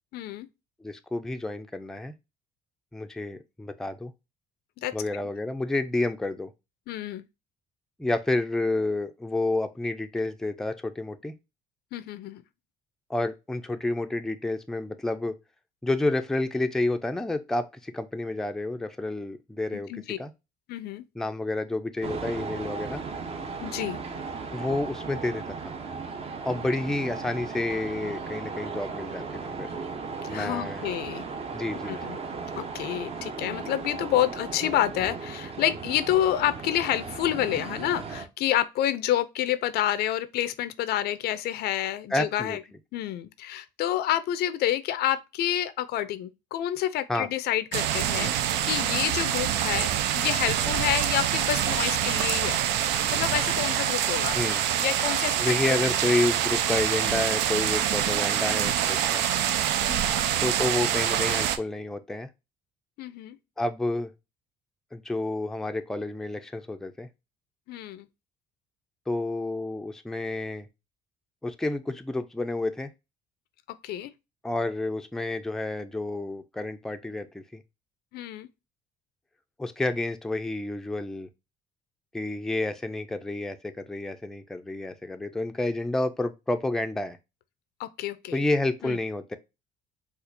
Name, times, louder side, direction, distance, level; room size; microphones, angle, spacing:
voice 1, 0.1-0.5 4.8-4.9 6.9-7.2 11.9-12.4 19.9-20.2 20.7-21.1 23.6-24.0 30.3-31.2 31.9-32.2 32.6-42.6 42.9-49.9 50.2-52.6 53.1-54.4 54.8-55.4 55.7-55.8 59.9-60.2 63.0-63.4 67.7-68.1 73.8-74.1 78.1-78.5 87.8-88.4 88.8-89.0, left 12 dB, 70° left, 0.4 m, -28 dB
voice 2, 0.8-2.1 2.9-4.1 4.9-6.5 8.0-11.3 13.1-15.4 15.8-19.9 20.2-20.3 21.2-23.0 24.5-25.7 26.4-29.7 30.3-30.9 31.5-32.0 42.1-42.6 47.1-47.3 54.3-54.6 55.4-59.2 60.4-62.3 63.6-64.1 64.9-67.1 69.1-70.7 71.4-72.9 74.4-77.6 79.6-81.3 82.1-87.2 88.3-89.4, left 2 dB, 5° left, 0.4 m, -29 dB
sound 1, 22.0-38.3, right 4 dB, 35° right, 0.6 m, -36 dB
sound 2, 47.7-61.6, right 10 dB, 90° right, 0.4 m, -26 dB
4.2 x 2.4 x 2.5 m
cardioid pair, 110°, 17 cm